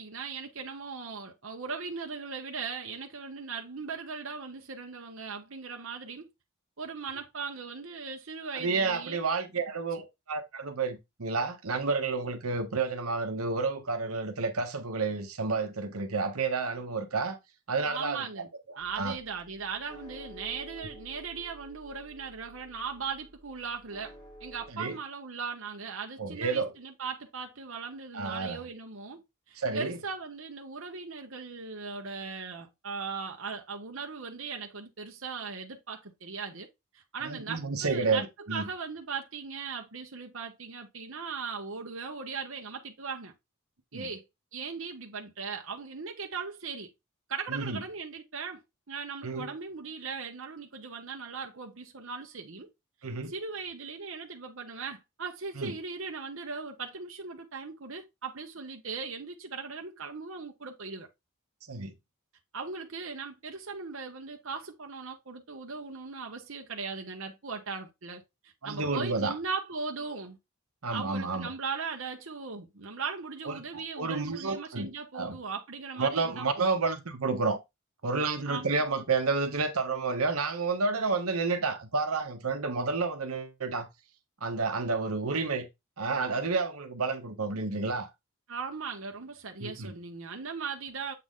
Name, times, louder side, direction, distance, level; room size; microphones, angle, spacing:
voice 1, 0.0-6.3 6.8-9.2 17.8-18.5 18.8-29.2 29.5-36.7 36.9-43.3 43.9-44.3 44.5-46.9 47.3-48.6 48.9-52.7 53.3-61.1 62.5-70.4 70.9-76.6 78.5-78.8 88.5-91.1, right 5 dB, 60° right, 1.0 m, -38 dB
voice 2, 8.5-17.4 17.7-18.3 18.9-19.1 24.7-25.0 26.2-26.7 28.1-28.6 29.6-30.0 37.2-38.6 43.9-44.1 47.5-47.8 49.2-49.5 53.0-53.3 55.5-55.8 61.7-61.9 68.6-69.3 70.8-71.5 73.5-74.9 75.1-75.4 76.0-77.6 78.0-83.9 84.4-85.7 86.0-88.1 89.6-89.9, right 4 dB, 85° right, 1.2 m, -30 dB
sound 1, 18.8-24.7, right 1 dB, 20° left, 1.8 m, -51 dB
7.7 x 3.8 x 3.8 m
head